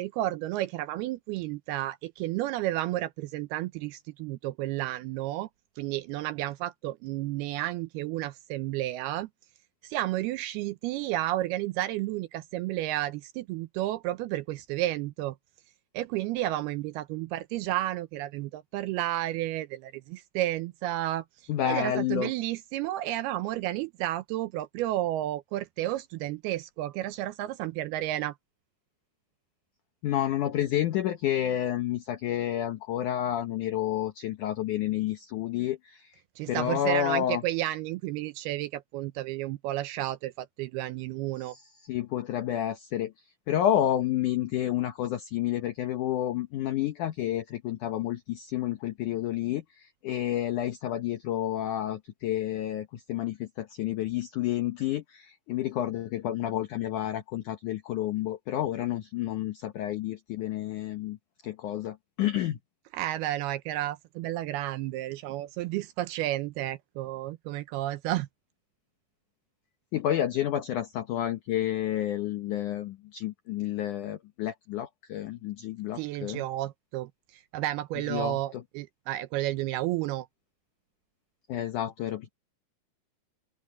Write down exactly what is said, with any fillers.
Ricordo noi che eravamo in quinta e che non avevamo rappresentanti d'istituto quell'anno, quindi non abbiamo fatto neanche un'assemblea, siamo riusciti a organizzare l'unica assemblea d'istituto proprio per questo evento. E quindi avevamo invitato un partigiano che era venuto a parlare della resistenza ed era stato Bello. bellissimo e avevamo organizzato proprio corteo studentesco che era, c'era stata a San Pier d'Arena. No, non ho presente perché mi sa che ancora non ero centrato bene negli studi, Ci sta, forse erano anche però quegli anni in cui mi dicevi che appunto avevi un po' lasciato e fatto i due anni in uno. sì, potrebbe essere. Però ho in mente una cosa simile perché avevo un'amica che frequentava moltissimo in quel periodo lì e lei stava dietro a tutte queste manifestazioni per gli studenti e mi ricordo che qua- una volta mi aveva raccontato del Colombo, però ora non, non saprei dirti bene che cosa. Eh beh, no, è che era stata bella grande, diciamo, soddisfacente, ecco, come cosa. Sì, poi a Genova c'era stato anche il, G- il Black Bloc, il Sì, il G-Block, G otto. Vabbè, ma quello, G otto. il- ah, è quello del duemilauno. Eh, esatto, ero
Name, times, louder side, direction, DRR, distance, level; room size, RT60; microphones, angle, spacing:
voice 1, 0.0-5.5 5.8-9.3 9.8-15.4 15.9-21.2 21.7-28.4 36.4-41.6 62.9-68.3 76.0-80.3, right 15 dB, 80° right, 2.4 m, -32 dB
voice 2, 21.5-22.3 30.0-36.1 36.5-37.4 41.4-43.1 43.5-61.2 61.4-62.6 69.9-76.4 78.1-78.6 81.5-82.3, left 12 dB, 85° left, 1.7 m, -30 dB
open air
omnidirectional pair, 5.0 m